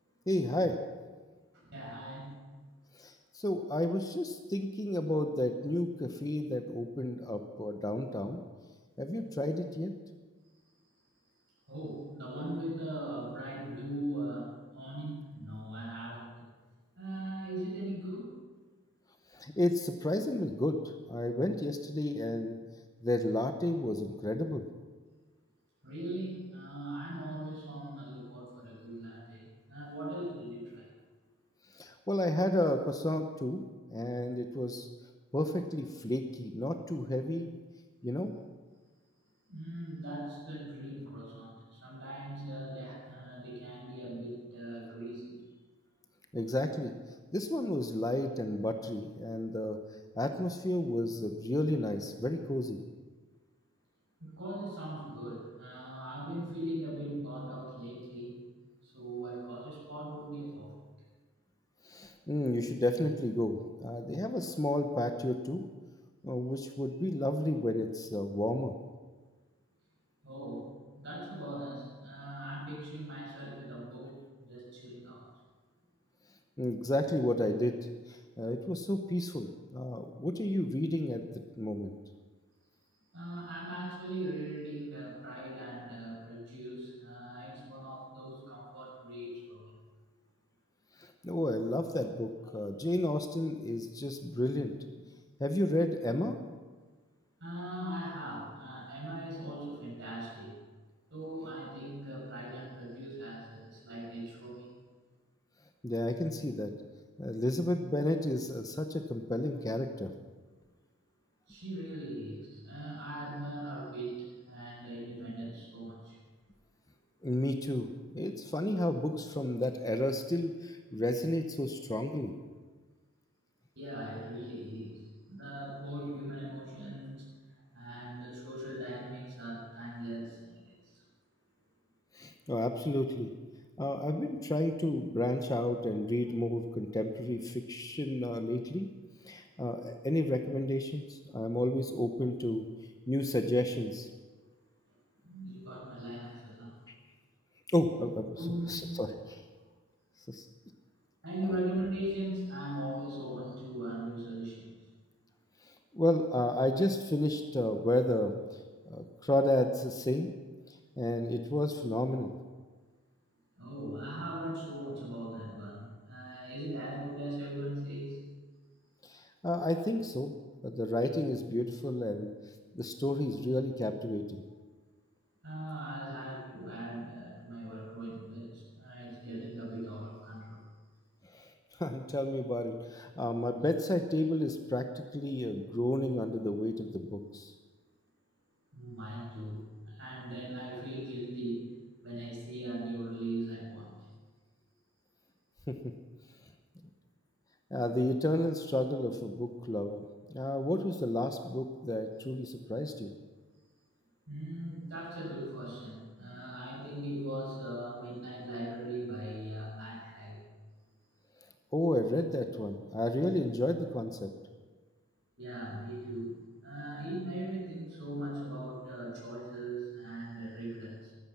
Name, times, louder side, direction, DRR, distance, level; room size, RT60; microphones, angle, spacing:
voice 1, 0.3-0.8 3.0-8.4 9.0-9.9 19.3-20.8 21.1-22.6 23.0-24.6 31.7-33.6 33.9-34.9 35.3-37.6 38.0-38.3 46.3-46.9 47.3-49.8 50.1-52.8 61.8-65.7 66.2-68.7 76.6-77.7 78.1-81.2 81.6-81.9 91.0-94.7 95.4-96.4 105.8-106.7 107.2-110.1 117.2-117.9 118.1-122.3 132.1-133.3 133.8-138.9 139.2-142.7 143.1-144.1 147.7-148.4 148.7-149.4 150.3-150.5 155.7-158.3 158.9-160.3 161.0-162.3 169.0-170.3 170.6-172.3 172.7-174.4 181.3-187.5 195.7-195.8 197.7-200.0 200.3-203.1 211.7-214.3, left 1 dB, 15° left, 7 dB, 0.8 m, -32 dB
voice 2, 1.5-2.4 11.7-16.4 17.0-18.3 25.8-30.9 39.5-45.4 54.2-58.3 58.8-60.7 70.2-75.2 83.1-89.6 97.4-100.5 101.1-104.7 111.5-116.2 123.7-125.0 125.3-127.3 127.7-131.0 145.2-146.7 148.4-148.9 151.2-154.7 163.6-168.3 175.4-180.6 188.7-191.7 192.0-193.9 204.3-210.4 215.4-221.1, right 1 dB, 55° right, -5 dB, 6.6 m, -40 dB
14.0 x 13.5 x 7.3 m, 1.4 s
head